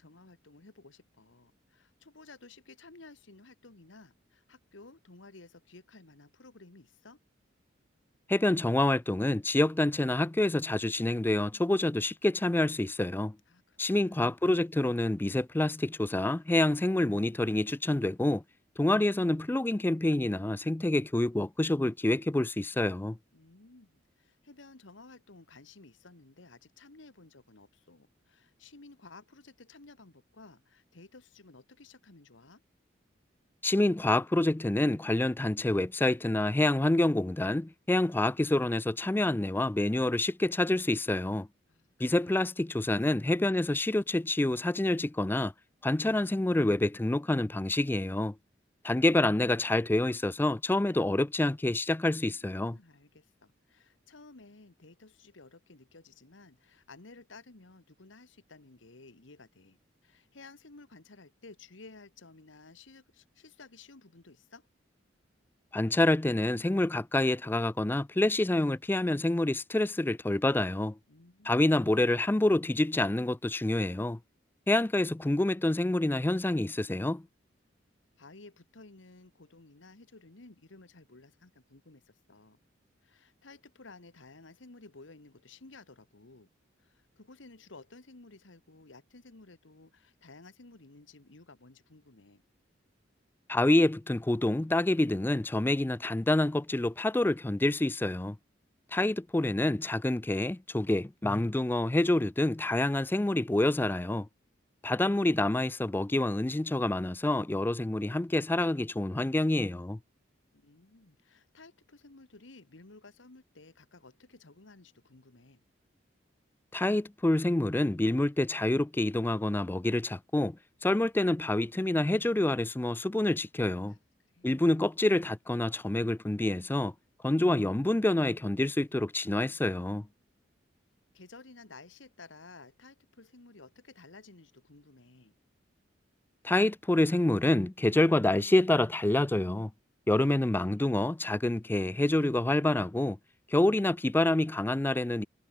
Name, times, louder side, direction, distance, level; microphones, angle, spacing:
voice 1, 0.0-7.2 13.5-14.3 23.3-32.6 41.7-42.4 52.4-64.7 71.1-71.8 78.2-82.6 83.0-86.5 86.8-92.4 110.5-115.6 123.9-124.0 124.3-124.6 131.1-135.3 140.1-140.9, left 3 dB, 85° left, 1.6 m, -54 dB
voice 2, 8.3-13.4 13.8-18.4 18.8-23.2 33.6-41.5 42.0-45.5 45.8-48.3 48.8-52.8 65.7-71.0 71.4-74.2 74.7-77.2 93.5-98.4 98.9-104.3 104.8-110.0 116.7-120.6 120.8-123.9 124.4-126.9 127.2-130.1 136.4-139.7 140.1-143.2 143.5-145.2, left 1 dB, 10° left, 0.3 m, -27 dB
head